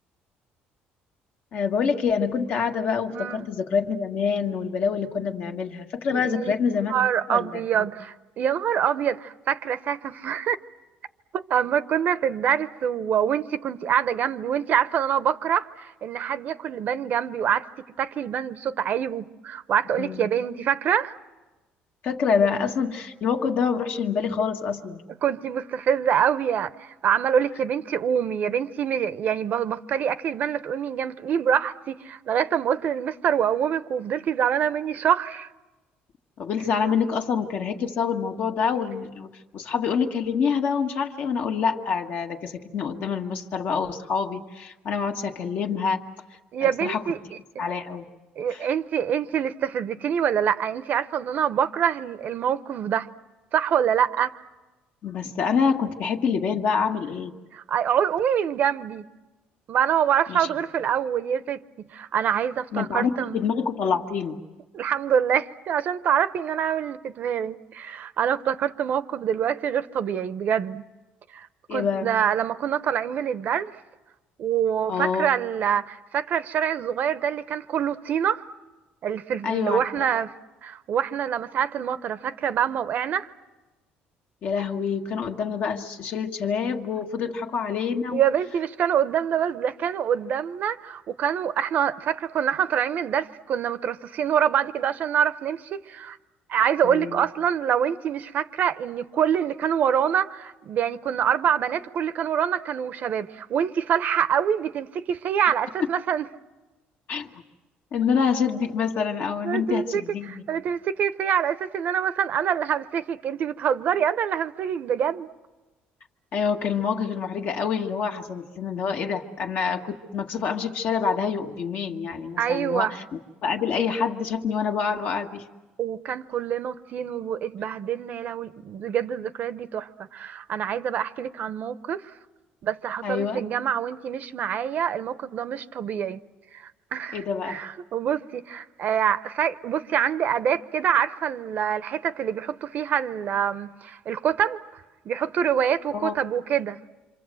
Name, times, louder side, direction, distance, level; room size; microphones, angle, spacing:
voice 1, 1.5-7.0 7.3-7.6 20.0-20.3 22.0-25.0 36.4-39.3 39.5-46.0 46.6-47.0 47.6-48.0 48.5-48.6 55.0-57.3 60.3-60.5 62.7-64.4 71.7-72.1 74.9-75.3 79.4-80.1 84.4-88.2 96.8-97.2 107.1-107.4 107.9-110.4 116.3-123.0 123.4-125.4 133.0-133.4 137.1-137.6 145.9-146.2, left 6 dB, 55° left, 1.8 m, -26 dB
voice 2, 3.1-3.5 6.1-10.6 11.3-17.7 18.0-21.1 25.2-35.5 46.5-47.2 48.4-53.1 53.5-54.3 57.5-59.1 59.7-61.6 61.9-63.4 64.7-70.8 71.3-73.7 74.4-78.5 79.0-80.3 80.6-83.3 88.1-96.2 96.5-106.3 109.4-110.0 110.3-115.3 122.4-122.9 125.8-132.1 132.6-136.2 136.5-146.8, right 8 dB, 50° right, 0.8 m, -25 dB
27.0 x 26.0 x 7.7 m
cardioid pair, 130°, 4 cm